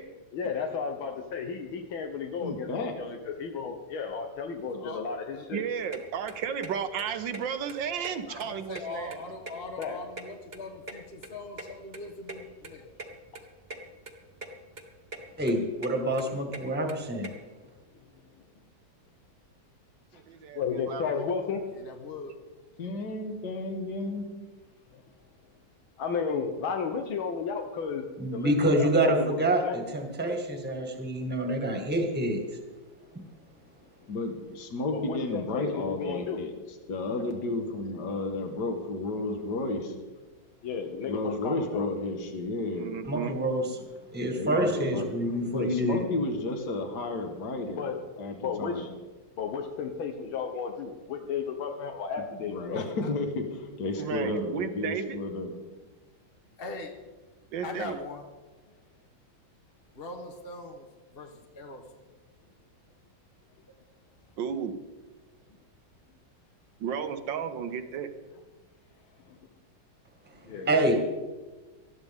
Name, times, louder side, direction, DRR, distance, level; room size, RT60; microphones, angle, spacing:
voice 1, 0.3-5.6 9.8-10.0 20.6-21.6 26.0-28.1 28.3-29.8 34.9-36.4 40.6-41.9 47.8-48.0 48.3-48.9 49.4-52.8 69.3-69.4 70.5-70.8, left 6 dB, 85° left, 3 dB, 1.9 m, -33 dB
voice 2, 2.4-3.0 22.8-24.3 34.1-36.6 36.9-39.9 41.0-42.9 44.2-45.1 45.5-47.9 48.2-48.9 52.4-55.6, left 2 dB, 55° left, 4 dB, 2.1 m, -32 dB
voice 3, 4.6-5.0 5.3-5.5 8.2-12.9 21.7-22.4 52.7-53.1 53.9-54.2 56.6-57.0 57.6-58.2 59.9-60.9 61.1-61.8, left 3 dB, 35° left, 3 dB, 1.3 m, -41 dB
voice 4, 5.5-9.2 20.1-21.2 42.8-43.4 53.9-55.2 57.5-58.0 64.4-64.8 66.8-68.1, right 7 dB, 70° right, 10 dB, 1.6 m, -33 dB
sound 1, 5.9-6.0 6.3-6.7 7.0-7.1 7.3-7.4 7.7-8.5 8.7-9.9 10.2-11.7 11.9-12.0 12.3-12.4 12.6-12.7 13.0-13.1 13.4-13.8 14.1-14.5 14.8-15.2 15.5-17.3, right 3 dB, 30° right, 1.6 m, -41 dB
voice 5, 15.4-17.3 28.2-32.4 43.0-43.6 44.1-46.0 70.7-71.2, right 1 dB, 5° right, 2 dB, 1.6 m, -27 dB
19.5 x 13.5 x 3.7 m, 1.3 s
omnidirectional pair, 2.2 m